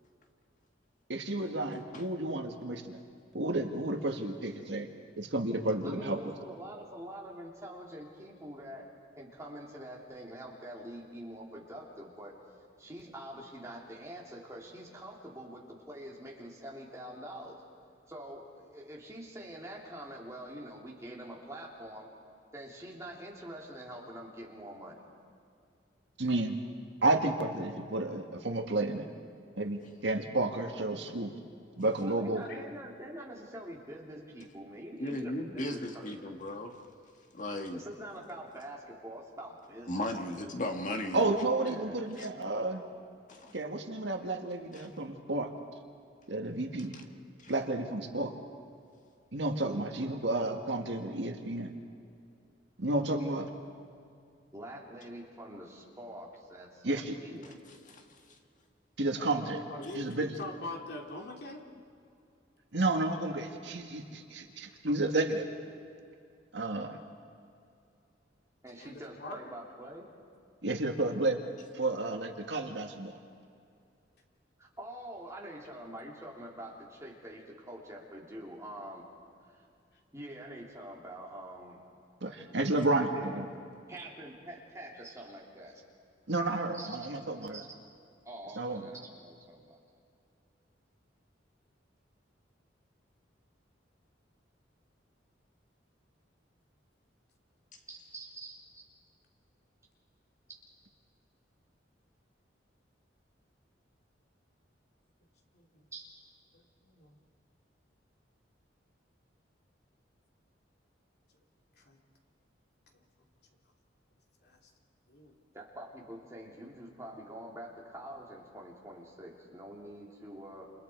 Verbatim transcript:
If she resigned, who would you want as commissioner? Who would, it, who would the person you pick and say, it's going to be the person that's going to help us? There's a lot of, a lot of intelligent people that can come into that thing and help that league be more productive, but she's obviously not the answer because she's comfortable with the players making seventy thousand dollars. So if she's saying that comment, well, you know, we gave them a platform, then she's not interested in helping them get more money. I mean, I think probably if you put a, a former player in it, maybe Candace Parker, Cheryl Swoop, Becca Lobo. They're, they're, not, they're not necessarily business people, man. You yeah, you business people, bro. Like, this is not about basketball. It's about business. Money. It's about money. Oh, you know what? Even put it in. Uh, yeah, what's the name of that black lady down from Spark? The, the V P, black lady from Spark. You know what I'm talking about? She's a uh, commentator with E S P N. You know what I'm talking about? Black lady from the Sparks. That's yes, she is. She does commentary. She's a bitch. You talking about the Goma King? No, no, not Goma King. She, she, she, she's a executive. Uh, and she does play by play? Yeah, she does play by play for uh, like the college basketball. Oh, I know you're talking about. You're talking about the chick that used to coach at Purdue. Um, yeah, I know you're talking about. Um, Angela Bryant. Catherine Peck or something like that. No, not her. I'm not talking about her. Oh, it's not one of her. That's why people think Juju's probably going back to college in twenty twenty-six. No need to uh,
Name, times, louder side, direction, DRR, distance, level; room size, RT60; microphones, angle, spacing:
voice 1, 1.1-3.0 3.3-4.9 5.2-6.2 26.2-26.6 27.0-29.1 29.6-31.3 31.8-32.4 41.1-42.8 43.5-45.5 46.3-46.9 47.5-48.3 49.3-51.7 52.8-53.5 56.8-57.2 59.0-59.6 59.9-60.3 62.7-65.5 66.5-67.0 70.6-71.4 71.7-73.2 82.2-83.5 86.3-87.6 88.6-88.9, right 2 dB, 70° right, 4 dB, 2.0 m, -31 dB
voice 2, 5.8-8.9 9.2-12.4 12.8-17.6 18.1-22.1 22.5-25.0 32.0-36.3 37.7-40.1 41.7-42.0 49.6-49.9 54.5-57.5 59.2-59.6 68.6-70.1 74.6-79.1 80.1-81.8 83.1-83.4 83.9-85.8 86.7-87.0 87.5-87.7 88.2-89.8 97.9-98.6 105.9-106.0 115.5-120.6, right 1 dB, 15° right, -3 dB, 3.4 m, -45 dB
voice 3, 35.0-36.8 37.3-37.8 39.9-41.3 42.2-42.3 43.3-43.6 44.7-44.9 46.9-47.0 47.4-47.5 57.9-58.0, left 1 dB, 45° left, 4 dB, 1.8 m, -36 dB
voice 4, 59.7-61.6 68.8-69.6 105.5-105.7 106.5-107.2 111.7-112.0 112.9-113.0 114.4-114.7 115.1-115.4, left 2 dB, 60° left, 1 dB, 2.8 m, -44 dB
29.0 x 28.5 x 4.7 m, 2.4 s
head